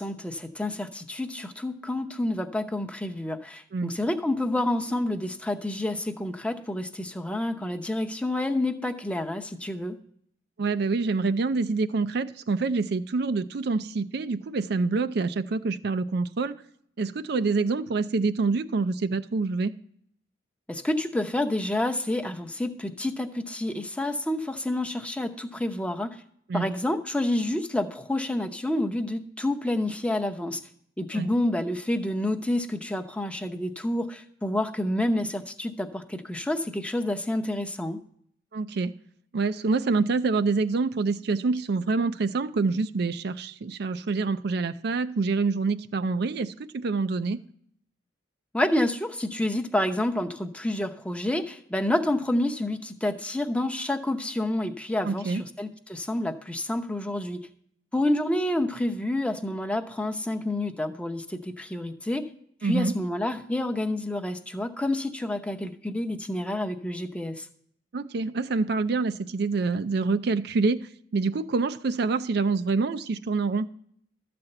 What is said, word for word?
sentent cette incertitude, surtout quand tout ne va pas comme prévu, hein. Donc Mmh. c'est vrai qu'on peut voir ensemble des stratégies assez concrètes pour rester serein quand la direction, elle, n'est pas claire, hein, si tu veux. Ouais, bah, oui, j'aimerais bien des idées concrètes parce qu'en fait, j'essaye toujours de tout anticiper. Du coup, beh, ça me bloque à chaque fois que je perds le contrôle. Est-ce que tu aurais des exemples pour rester détendu quand je ne sais pas trop où je vais? Et ce que tu peux faire déjà, c'est avancer petit à petit, et ça sans forcément chercher à tout prévoir, hein. Par Mmh. exemple, choisis juste la prochaine action au lieu de tout planifier à l'avance. Et puis Ouais. bon, bah, le fait de noter ce que tu apprends à chaque détour pour voir que même l'incertitude t'apporte quelque chose, c'est quelque chose d'assez intéressant. OK. Ouais, parce que moi, ça m'intéresse d'avoir des exemples pour des situations qui sont vraiment très simples, comme juste, beh, chercher cher choisir un projet à la fac ou gérer une journée qui part en vrille. Est-ce que tu peux m'en donner? Ouais, bien sûr, si tu hésites par exemple entre plusieurs projets, bah, note en premier celui qui t'attire dans chaque option et puis avance sur OK. celle qui te semble la plus simple aujourd'hui. Pour une journée euh, prévue, à ce moment-là, prends cinq minutes hein, pour lister tes priorités, puis à ce Mmh. moment-là, réorganise le reste, tu vois, comme si tu aurais qu'à calculer l'itinéraire avec le G P S. OK. Ah, ça me parle bien là, cette idée de de recalculer. Mais du coup, comment je peux savoir si j'avance vraiment ou si je tourne en rond?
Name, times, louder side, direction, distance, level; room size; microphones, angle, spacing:
voice 1, 0.0-10.0 20.7-26.1 26.5-30.6 31.0-38.0 48.5-57.4 57.9-62.2 62.6-67.5, left 1 dB, 5° left, 0.7 m, -28 dB
voice 2, 10.6-16.6 17.0-19.7 26.5-26.7 31.1-31.3 38.5-38.9 39.3-47.4 55.0-55.4 62.6-62.9 67.9-70.8 71.1-73.7, right 4 dB, 65° right, 0.5 m, -26 dB
12.5 x 4.3 x 7.8 m
head